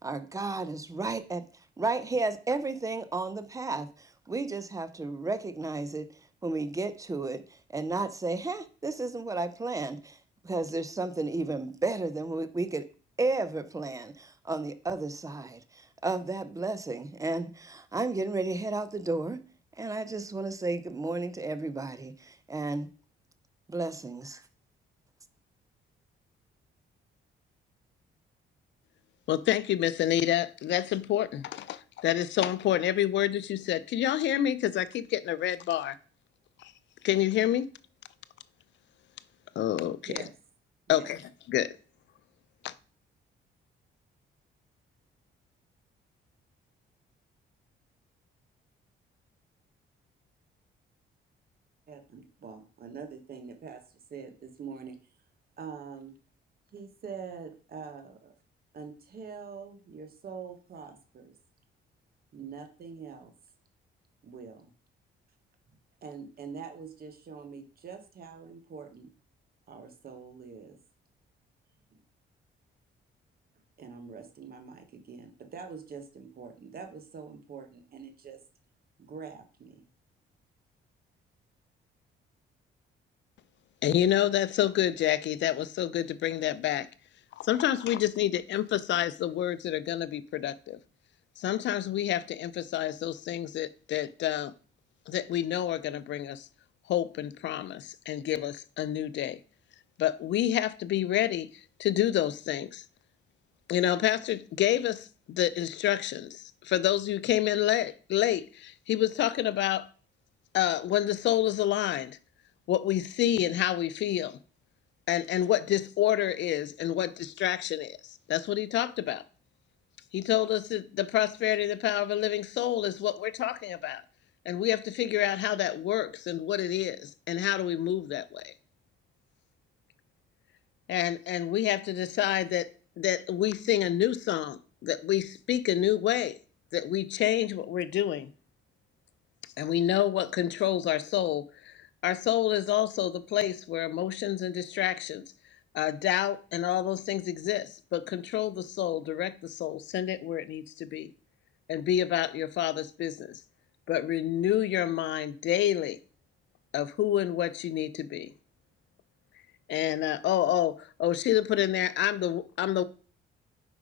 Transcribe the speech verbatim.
Our God is right at right. He has everything on the path. We just have to recognize it when we get to it and not say, huh, this isn't what I planned, because there's something even better than what we could ever plan on the other side of that blessing. And I'm getting ready to head out the door. And I just want to say good morning to everybody and blessings. Well, thank you, Miss Anita. That's important. That is so important. Every word that you said. Can y'all hear me? Because I keep getting a red bar. Can you hear me? Okay. Okay, good. Well, another thing that Pastor said this morning, um, he said, uh, until your soul prospers, nothing else will. And and that was just showing me just how important our soul is. And I'm resting my mic again. But that was just important. That was so important, and it just grabbed me. And you know, that's so good, Jackie. That was so good to bring that back. Sometimes we just need to emphasize the words that are going to be productive. Sometimes we have to emphasize those things that that uh, that we know are going to bring us hope and promise and give us a new day. But we have to be ready to do those things. You know, Pastor gave us the instructions. For those of you who came in late, late he was talking about uh, when the soul is aligned, what we see and how we feel, and, and what disorder is and what distraction is. That's what he talked about. He told us that the prosperity and the power of a living soul is what we're talking about. And we have to figure out how that works and what it is and how do we move that way. And and we have to decide that that we sing a new song, that we speak a new way, that we change what we're doing. And we know what controls our soul. Our soul is also the place where emotions and distractions, uh, doubt, and all those things exist. But control the soul, direct the soul, send it where it needs to be, and be about your Father's business. But renew your mind daily of who and what you need to be. And uh, oh, oh, oh, Sheila put in there, I'm the, I'm the,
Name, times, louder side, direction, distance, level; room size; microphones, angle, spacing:
voice 1, 0.0-1.5 1.8-6.1 6.4-10.2 10.4-12.9 13.2-19.4 19.8-22.9 23.7-24.4, right 3 dB, 15° right, 0.6 m, -33 dB
voice 2, 29.3-36.0 36.6-36.7 37.0-37.7 39.6-40.1 40.9-41.2 41.5-41.7 42.6-42.7 83.8-86.9 87.4-90.8 91.4-94.5 95.1-96.5 96.9-99.4 100.0-101.5 101.8-102.8 103.7-109.9 110.5-112.2 112.7-114.4 115.1-118.0 118.3-119.2 120.1-124.0 124.5-128.5 130.9-132.7 133.0-136.4 136.7-138.3 139.6-141.7 142.0-145.2 145.7-151.1 151.7-153.4 153.9-156.0 156.7-158.3 159.7-162.8, left 12 dB, 65° left, 0.5 m, -28 dB
voice 3, 40.0-40.3 40.9-41.1 51.9-53.8 54.1-55.0 55.6-56.1 56.7-58.3 58.7-61.3 62.3-63.3 64.2-64.7 66.0-69.1 69.7-70.8 73.8-78.4 79.0-79.8, right 6 dB, 50° right, 1.1 m, -44 dB
5.2 x 4.6 x 4.9 m
cardioid pair, 90°, 20 cm